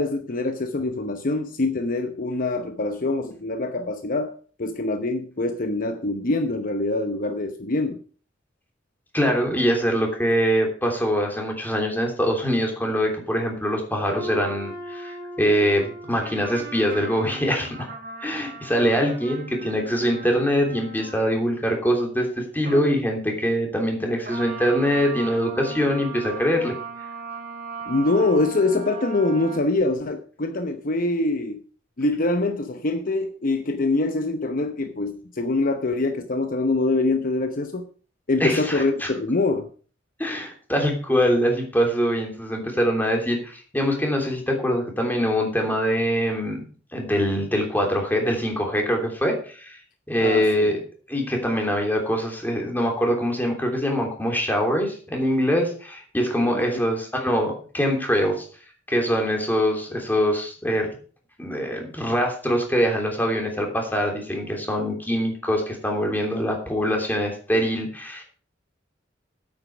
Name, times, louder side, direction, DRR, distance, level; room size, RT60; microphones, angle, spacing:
voice 1, 0.0-4.3 4.6-8.0 27.9-31.6 32.0-37.8 38.3-39.7 50.2-50.7 56.4-56.8, left 2 dB, 50° left, 7 dB, 0.9 m, -24 dB
voice 2, 9.1-17.9 18.2-26.7 38.4-39.1 40.2-46.6 46.9-49.8 50.1-50.8 51.1-58.5 58.9-60.9 61.4-68.2, equal, 10° left, 2 dB, 3.1 m, -23 dB
sound 1, 14.0-21.5 22.6-23.0 24.2-29.6, right 3 dB, 50° right, 2.0 m, -37 dB
9.0 x 8.6 x 5.9 m, 0.42 s
head